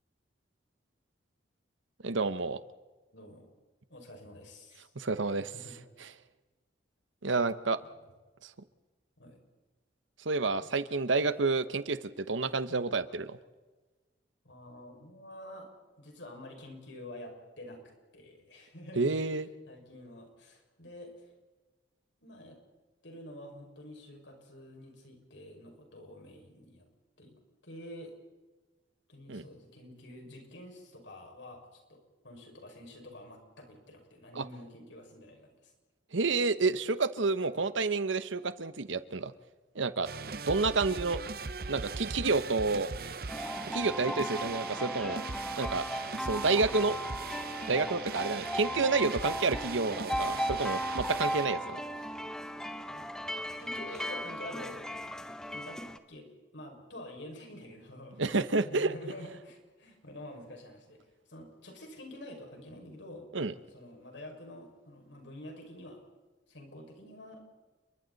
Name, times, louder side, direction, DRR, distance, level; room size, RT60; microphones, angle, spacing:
voice 1, 2.0-2.6 4.9-5.5 7.2-7.8 8.4-8.5 10.2-13.4 19.0-19.5 29.3-29.4 34.3-34.5 36.1-39.3 39.7-40.1 40.4-41.2 41.7-42.9 43.7-45.2 45.6-45.9 46.2-47.0 47.7-51.8 58.2-58.9 63.3-63.5, right 3 dB, 90° right, 13 dB, 1.0 m, -29 dB
voice 2, 3.1-3.5 3.9-4.9 5.5-6.1 7.8-7.9 9.2-9.4 10.6-10.7 14.4-15.7 16.0-17.8 18.1-19.2 19.7-21.1 22.2-22.6 23.0-26.9 27.2-27.4 27.6-28.1 29.1-35.7 40.5-40.7 52.6-53.1 53.6-54.8 55.5-55.8 56.1-56.3 56.5-61.0 61.3-63.3 63.7-66.0 66.5-67.4, left 1 dB, 80° left, 2 dB, 5.7 m, -48 dB
sound 1, 40.0-51.5, right 4 dB, 50° right, 0.8 m, -40 dB
sound 2, 43.3-56.0, equal, 5° left, 0.9 m, -36 dB
29.5 x 23.0 x 4.1 m, 1.3 s
head